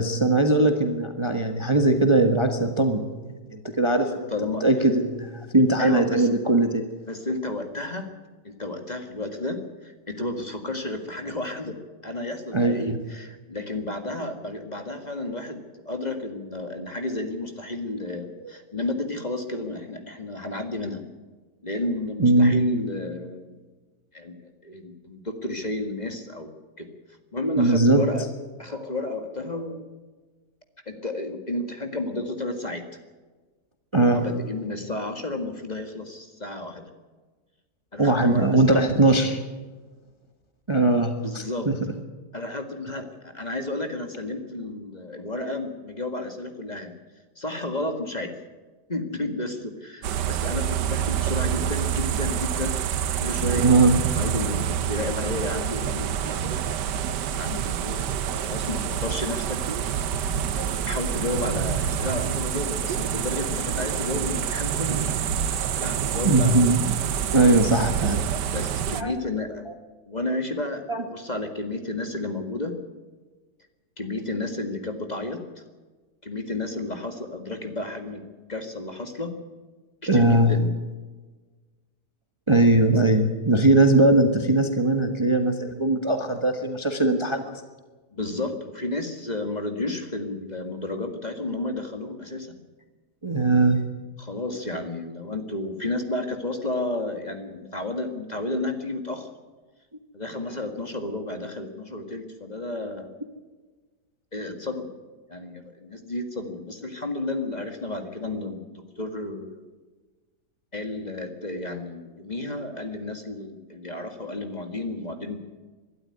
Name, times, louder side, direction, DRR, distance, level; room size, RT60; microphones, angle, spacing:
voice 1, 0.0-3.1 3.5-4.3 4.6-6.8 12.5-13.0 22.2-22.5 27.6-28.0 33.9-34.2 38.0-39.4 40.7-41.7 53.6-54.1 66.2-66.9 67.3-68.2 68.9-69.1 70.9-71.0 80.1-80.5 82.5-87.6 93.2-93.8, right 2 dB, 20° right, 6 dB, 1.4 m, -20 dB
voice 2, 4.3-4.6 5.8-6.3 7.1-8.1 8.4-11.8 12.0-21.0 21.6-23.6 24.1-24.4 24.6-26.5 26.8-26.9 27.3-28.3 28.6-29.9 30.9-32.8 34.0-36.9 37.9-39.0 41.2-41.7 42.3-46.9 47.4-48.3 48.9-52.7 53.2-56.6 57.4-59.8 60.6-65.3 65.8-66.5 68.5-69.7 70.1-72.7 74.0-75.6 76.2-78.2 78.5-79.3 80.0-80.7 88.1-92.6 94.2-99.3 100.1-103.1 104.3-104.9 105.3-109.6 110.7-115.4, left 2 dB, 25° left, 6 dB, 1.9 m, -32 dB
sound 1, 50.0-69.0, right 9 dB, 85° right, 1.5 m, -27 dB
22.0 x 12.5 x 9.8 m, 1.3 s
omnidirectional pair, 1.8 m